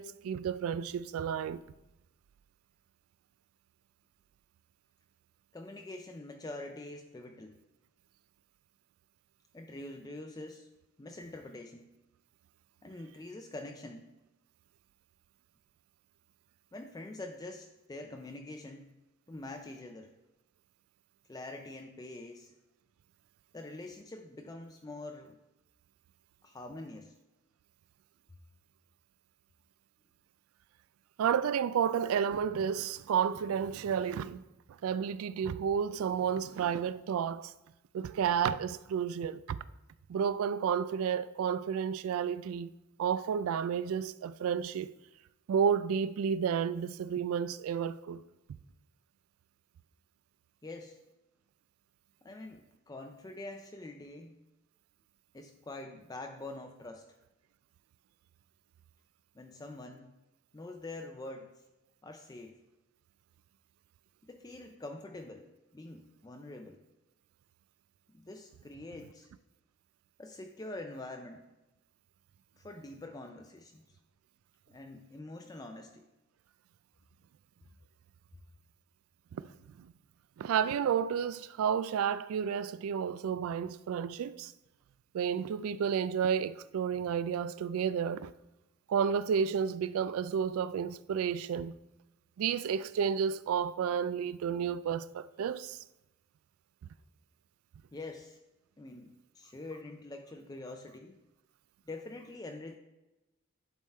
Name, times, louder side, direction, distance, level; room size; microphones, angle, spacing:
voice 1, 0.0-1.6 31.2-34.4 34.8-37.5 37.9-39.6 40.1-42.7 43.0-44.9 45.5-48.2 79.8-79.9 80.4-84.5 85.1-88.3 88.9-91.8 92.4-95.8, right 7 dB, 90° right, 0.3 m, -31 dB
voice 2, 5.5-7.6 9.5-10.7 11.0-11.9 12.8-14.1 16.7-19.0 19.3-20.1 21.3-22.5 23.5-25.4 26.4-27.2 50.6-51.0 52.2-54.4 55.3-57.1 59.3-60.1 60.5-61.6 62.0-62.5 64.2-66.8 68.1-69.3 70.2-71.5 72.6-73.8 74.7-76.1 97.9-98.4 98.8-101.2 101.9-102.8, left 2 dB, 20° left, 0.4 m, -45 dB
10.5 x 3.6 x 4.2 m
head